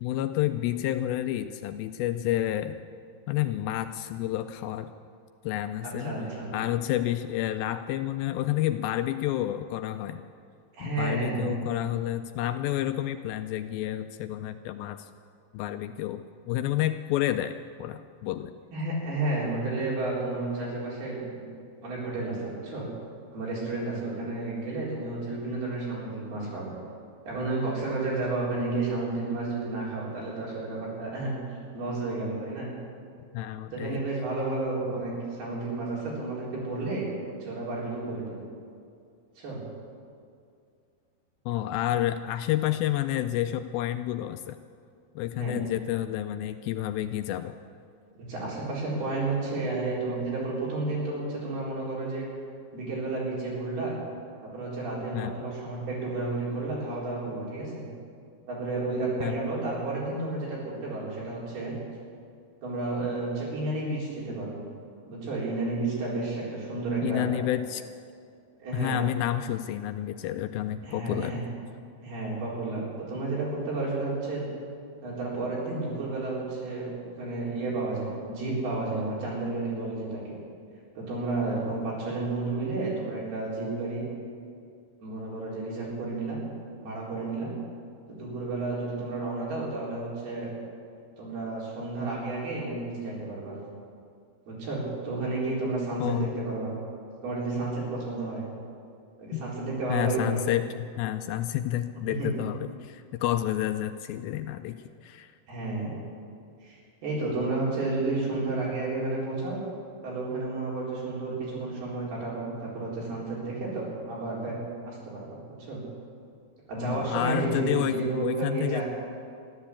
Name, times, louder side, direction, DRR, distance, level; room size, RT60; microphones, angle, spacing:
voice 1, 0.0-2.8 3.3-4.9 5.4-6.2 6.5-10.2 10.8-15.1 15.5-18.5 33.3-34.0 41.5-44.6 45.2-47.6 55.1-55.4 59.2-59.4 67.0-67.8 68.7-71.4 96.0-96.3 99.3-99.4 99.9-105.3 116.8-118.8, left 13 dB, 80° left, 9 dB, 2.2 m, -30 dB
voice 2, 5.8-6.5 10.7-11.7 18.7-21.4 21.8-22.9 23.3-26.7 27.3-31.3 31.7-32.7 33.7-37.1 37.4-38.4 39.4-39.6 45.4-45.7 48.3-52.3 52.7-54.0 54.5-57.8 58.5-61.7 62.6-64.6 65.1-67.3 68.6-69.0 70.8-71.4 72.0-74.5 75.0-76.9 77.2-80.3 81.0-84.0 85.0-86.4 86.8-87.5 88.1-90.5 91.2-93.6 94.5-96.7 97.2-98.4 99.2-100.3 102.2-102.3 105.5-105.9 106.6-109.6 110.0-114.5 114.8-115.8 116.7-118.8, right 2 dB, 75° right, -6 dB, 6.0 m, -31 dB
13.5 x 12.0 x 8.3 m, 2.3 s
omnidirectional pair, 4.5 m